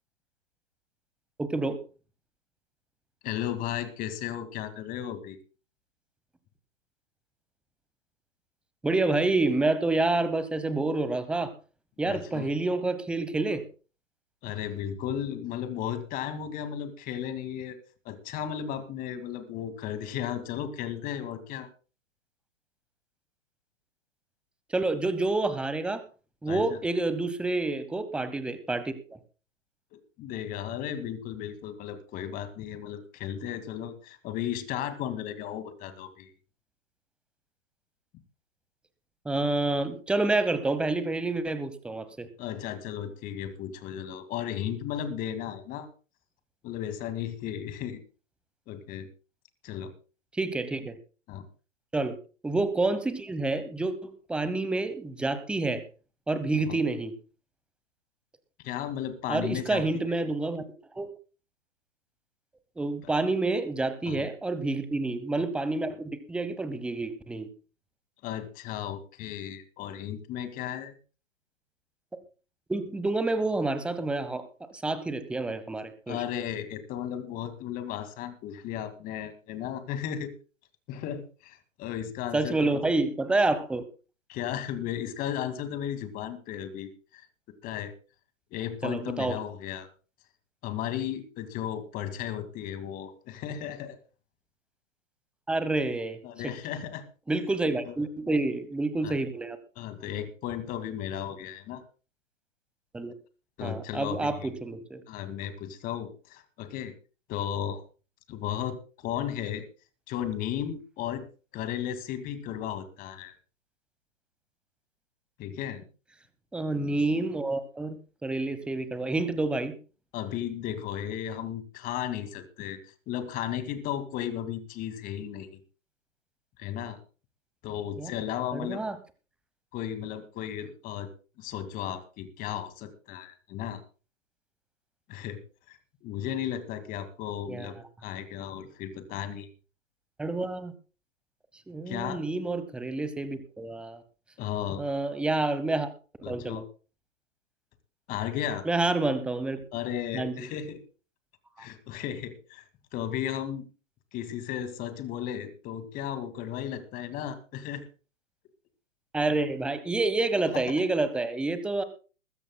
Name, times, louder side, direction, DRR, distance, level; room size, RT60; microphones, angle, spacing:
voice 1, 1.4-1.8 8.8-11.5 12.0-13.6 24.7-26.0 26.4-29.2 39.2-42.3 50.3-51.0 51.9-52.2 52.4-55.8 56.3-57.1 59.3-60.6 61.0-61.1 62.8-67.5 72.7-74.4 74.7-76.2 82.3-83.8 88.8-89.4 95.5-96.2 96.4-96.5 97.3-99.6 102.9-103.1 103.6-105.0 116.5-118.0 118.2-119.7 128.0-128.1 128.5-129.0 137.5-137.7 140.2-140.7 141.7-144.0 144.8-145.9 146.2-146.6 148.6-149.6 150.1-150.3 159.1-161.8, right 2 dB, 5° right, 12 dB, 1.0 m, -28 dB
voice 2, 3.2-5.4 12.0-12.5 14.4-17.8 18.1-21.7 26.5-26.8 29.9-36.3 42.4-45.9 46.6-48.0 48.7-49.1 49.6-49.9 51.3-51.5 56.7-56.8 58.6-60.1 63.0-63.1 64.1-64.3 68.2-70.9 76.1-80.3 80.9-82.9 84.3-87.3 87.6-87.9 88.5-89.9 90.6-94.0 96.2-97.0 97.8-97.9 99.0-99.1 99.8-101.8 103.6-104.5 105.1-106.9 107.3-107.8 108.3-109.6 110.1-111.2 111.5-113.3 115.4-115.8 120.1-125.6 126.6-127.0 127.6-128.8 129.7-131.1 131.4-133.8 135.1-135.4 135.7-137.8 138.0-139.5 141.9-142.2 144.4-144.8 146.2-146.7 148.1-148.7 149.7-150.8 151.6-152.6 152.9-153.7 154.1-157.9 160.5-160.6, left 10 dB, 20° left, 10 dB, 2.1 m, -35 dB
21.0 x 14.5 x 2.3 m, 0.36 s
figure-of-eight pair, 125°, 38 cm